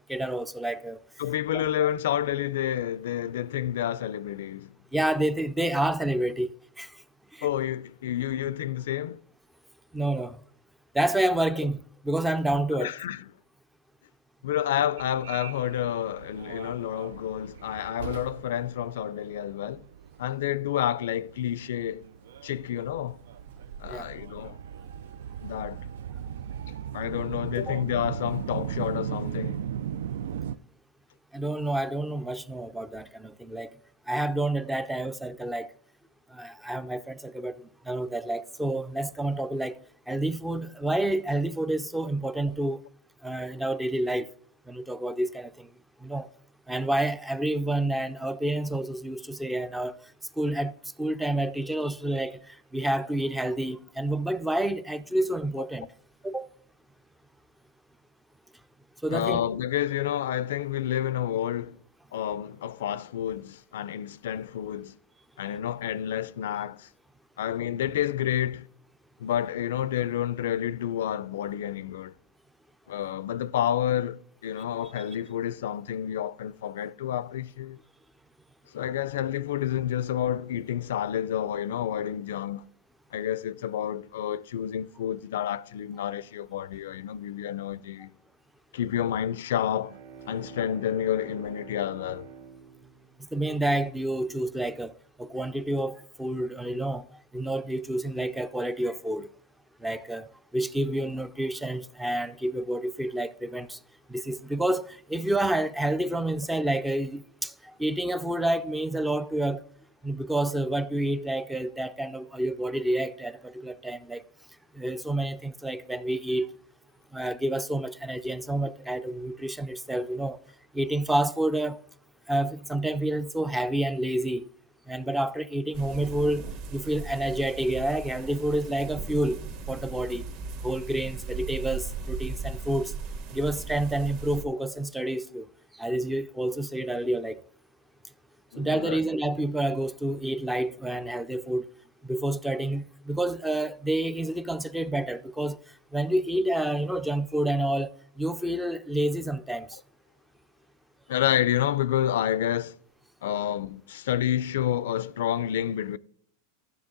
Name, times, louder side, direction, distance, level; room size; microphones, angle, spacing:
voice 1, 0.1-1.0 1.5-1.6 4.9-6.9 7.3-7.5 9.9-10.4 10.9-12.9 23.9-24.1 31.3-33.8 34.1-35.7 36.3-39.8 40.1-42.8 43.2-44.3 44.7-45.7 46.0-46.3 46.7-50.0 50.4-55.9 56.2-56.5 59.0-59.4 93.3-97.1 97.3-99.3 99.8-103.8 104.1-109.6 110.0-114.2 114.7-116.5 117.1-120.4 120.7-121.8 122.3-124.5 124.9-126.5 126.7-129.4 129.7-130.3 130.6-132.9 133.3-135.5 135.7-137.4 138.6-141.7 142.0-145.6 145.9-149.8, right 1 dB, 5° right, 0.4 m, -29 dB
voice 2, 1.2-4.7 7.4-9.2 12.7-13.3 14.4-19.9 20.2-22.1 22.4-23.2 23.8-24.6 25.4-25.9 26.7-29.6 55.6-55.7 59.1-61.8 62.1-65.0 65.4-66.9 67.4-68.7 69.2-72.1 72.9-77.8 78.7-82.6 83.1-88.1 88.7-90.0 90.3-92.3 138.5-139.0 151.1-152.8 153.2-156.0, left 11 dB, 80° left, 0.4 m, -29 dB
Subway metro underground, 15.0-30.6, right 9 dB, 90° right, 0.4 m, -38 dB
Bowed string instrument, 89.8-94.3, right 7 dB, 60° right, 2.2 m, -48 dB
sound 1, 125.7-134.4, right 4 dB, 45° right, 1.3 m, -37 dB
13.0 x 7.1 x 3.7 m
supercardioid pair, 155°, 0 cm